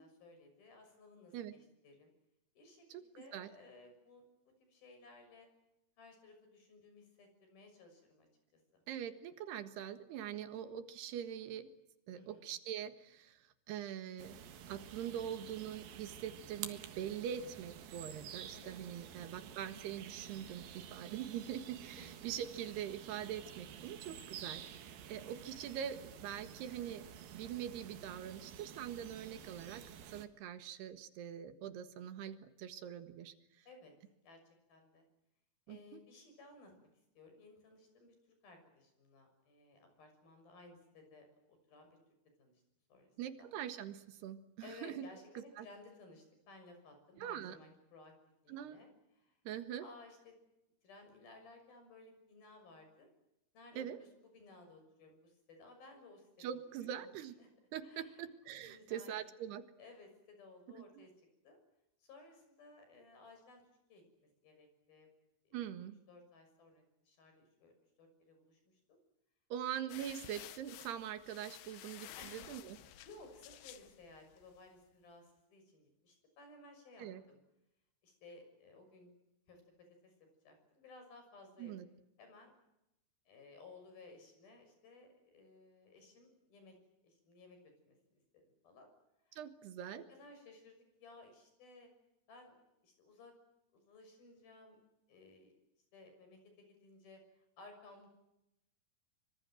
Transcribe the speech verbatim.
söyledi. "A, sınavın nasıl Evet. geçti?" dedim. Bir Çok şekilde, güzel. eee, bu bu tip şeylerle karşı tarafı düşündüğümü hissettirmeye çalışırım açıkçası. Evet, ne kadar güzel değil mi? Yani o o kişiliği s Hı ııı, o hı. kişiye, eee, aklında olduğunu hissettirmek, belli etmek bu arada, işte, hani, eee, "Bak, ben seni düşündüm." ifadeni bir şekilde ifade etmek bunu çok güzel. Eee, o kişi de belki, hani, bilmediği bir davranıştır, senden örnek alarak sana karşı, işte, o da sana hâl hatır sorabilir. Evet, gerçekten de. Hı Eee, hı. bir şey daha anlatmak istiyorum. Yeni tanıştığım bir Türk arkadaşımla, eee, apartmanda aynı sitede oturan bir Türk'le tanıştım Ne sonrasında. kadar şanslısın. Evet, Çok gerçekten ve güzel. trende tanıştık. Ben laf attım her Ya! zamanki A! proaktifliğimle. Hı hı. A, işte, tren ilerlerken böyle bir bina vardı. "Nerede Evet. oturuyorsun?" "Bu binada oturuyorum, bu sitede." "A, ben de o sitede Çok güzel. oturuyorum." Güzel. Tesadüfe bak. Evet, sitede olduğu Hı hı. ortaya çıktı. Sonrasında, eee, acilen Türkiye'ye gitmesi gerekti. Eee, Hımm. üç dört ay sonra dışarıda üç bö üç dört kere buluşmuştuk. O an ne hissettin? "Tam arkadaş buldum gitti." dedin mi? Yok, sırf öyle bir seyahatti. Babaannesinin rahatsızlığı için gitmişti. Ben hemen şey Evet. yaptım, işte, eee, o gün köfte patates yapacaktım. Biraz daha fazla yapıp Anladım. hemen, eee, oğlu ve eşine, işte, eee, eşim yemek eşimin yemek götürmesini istedim falan. Çok O güzel. kadar şaşırdı ki, ya, işte, ben, işte, uzaklaşınca, eee, işte, memlekete gidince arkam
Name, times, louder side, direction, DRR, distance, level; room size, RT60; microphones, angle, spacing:
voice 1, 0.0-2.1 2.6-4.3 4.7-5.5 6.0-8.3 8.7-8.8 12.1-12.4 18.5-18.7 19.0-19.4 22.0-22.1 25.0-25.3 33.7-33.9 34.2-35.0 35.7-38.2 38.4-42.0 42.4-42.5 42.9-43.5 44.6-48.1 48.4-49.4 49.8-50.4 50.8-53.1 53.5-57.1 57.4-57.5 57.8-58.2 58.7-59.2 59.8-61.1 61.4-61.6 62.0-63.6 63.9-64.1 64.4-65.1 65.4-65.7 66.1-67.7 68.0-69.0 72.2-72.5 72.8-77.4 78.0-79.1 79.5-79.6 80.0-80.1 80.4-81.7 82.2-82.5 83.3-86.8 87.0-87.6 87.8-88.0 88.3-88.9 89.3-89.4 89.9-91.9 92.3-93.3 93.7-94.8 95.1-95.5 95.9-98.1, left 3 dB, 65° left, 6 dB, 8.1 m, -58 dB
voice 2, 8.9-11.7 12.1-14.4 14.7-27.0 27.3-29.8 30.1-33.3 35.7-36.0 43.2-45.1 45.4-45.7 47.2-47.6 48.5-48.8 49.5-49.9 53.8-54.0 56.4-57.3 57.7-59.6 61.0-61.1 65.5-66.0 69.5-72.8 77.0-77.2 81.6-81.9 89.4-90.0, right 10 dB, 85° right, 10 dB, 3.7 m, -43 dB
sound 1, 14.2-30.3, right 9 dB, 70° right, 3.3 m, -50 dB
sound 2, 69.9-74.6, left 13 dB, 85° left, 3.2 m, -53 dB
25.0 x 24.5 x 7.7 m, 0.89 s
omnidirectional pair, 4.6 m